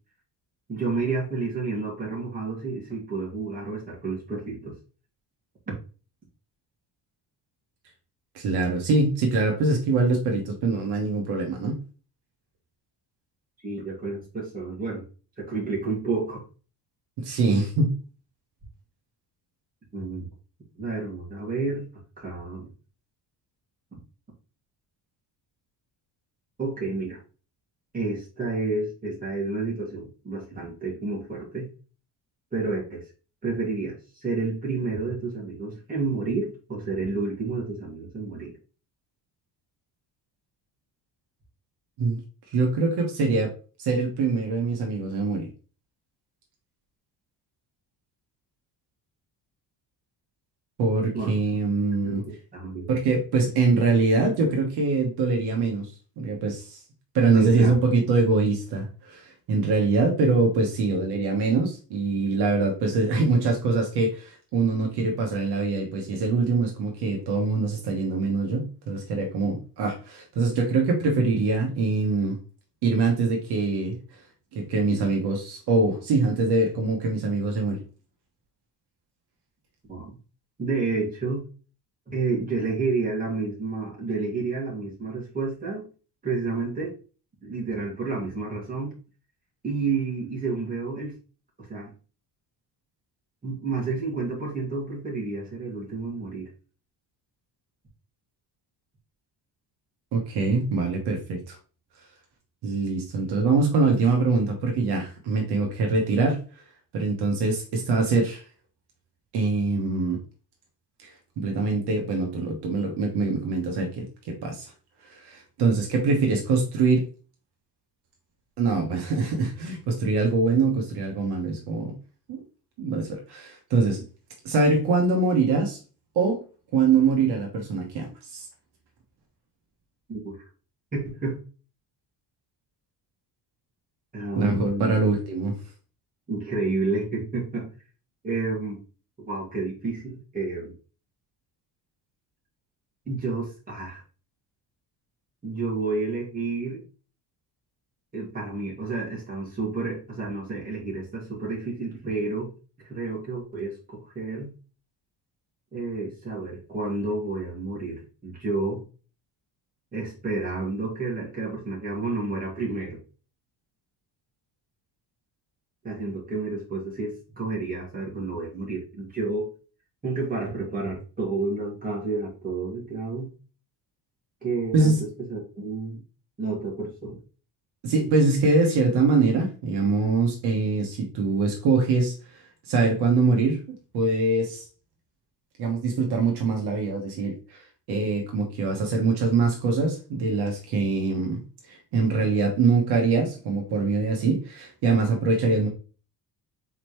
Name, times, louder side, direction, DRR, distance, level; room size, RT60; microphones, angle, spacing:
voice 1, 0.7-4.7 5.7-5.8 13.6-15.0 15.4-16.4 19.9-20.3 20.8-21.9 22.2-22.7 26.6-27.2 27.9-31.7 32.5-33.0 33.4-38.5 51.1-51.4 52.0-52.9 57.3-57.8 79.9-80.2 80.6-81.5 82.1-85.9 86.2-87.0 87.4-88.9 89.6-91.2 91.7-91.9 93.4-96.5 116.3-116.4 130.1-130.4 130.9-131.4 134.1-134.9 136.3-137.7 138.2-138.8 139.2-140.7 143.1-144.0 145.4-146.8 148.1-152.5 152.8-154.5 155.7-158.8 159.9-163.0 165.8-169.5 170.0-173.3 174.4-176.0 176.4-177.2, right 3 dB, 20° right, -3 dB, 2.0 m, -30 dB
voice 2, 8.3-11.7 17.2-17.9 42.0-42.2 42.5-43.5 43.8-45.5 50.8-52.2 52.9-55.9 56.2-56.8 57.1-72.4 72.8-74.0 74.5-77.8 100.1-101.6 102.6-106.4 106.9-108.4 109.3-110.2 111.0-111.1 111.4-114.7 115.1-117.0 118.6-121.9 122.3-122.4 122.8-124.0 124.4-125.8 126.1-126.4 126.7-128.4 134.4-135.5 174.7-175.0 177.8-183.6 183.9-184.6 185.6-187.6 187.9-191.4 191.7-195.7, right 3 dB, 70° right, 2 dB, 1.2 m, -23 dB
4.5 x 3.8 x 3.1 m, 0.35 s
cardioid pair, 160°, 41 cm